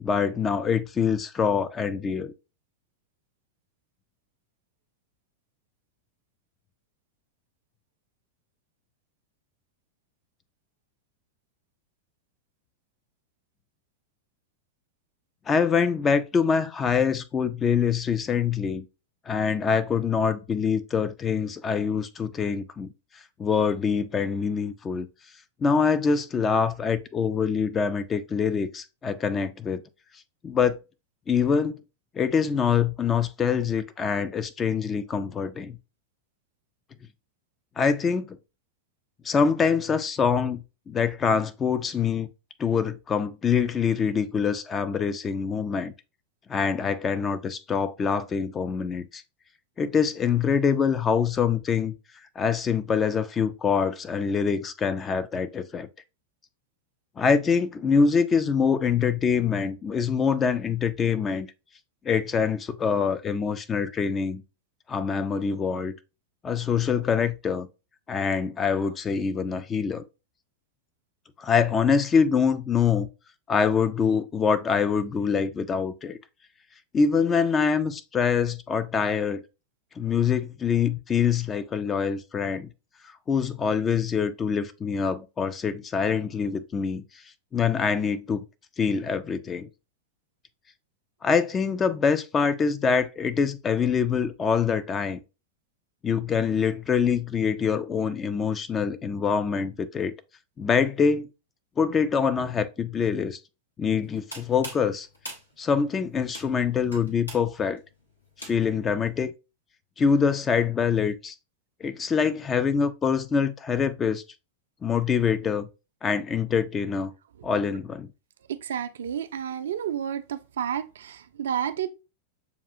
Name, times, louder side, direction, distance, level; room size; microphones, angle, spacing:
voice 1, 0.0-2.3 15.5-18.9 19.3-22.9 23.4-25.1 25.6-29.8 30.4-30.8 31.3-31.8 32.1-35.8 37.8-38.4 39.2-42.3 42.6-45.9 46.5-49.2 49.8-51.9 52.4-55.9 57.2-61.5 62.0-64.4 64.9-65.9 66.4-67.7 68.1-70.0 71.4-73.1 73.5-76.2 76.9-79.4 80.0-82.7 83.3-87.0 87.5-88.4 88.8-89.7 91.2-95.2 96.0-100.1 100.6-101.3 101.8-103.4 103.8-105.1 105.6-107.8 108.4-109.3 110.0-111.3 111.8-114.2 114.8-115.7 116.0-117.1 117.4-118.1, left 6 dB, 20° left, 0.4 m, -25 dB
sound 1, 104.0-108.9, right 1 dB, 85° left, 1.1 m, -43 dB
voice 2, 118.5-121.9, right 9 dB, 65° right, 0.3 m, -30 dB
6.9 x 2.3 x 2.5 m
figure-of-eight pair, 90°, 0 cm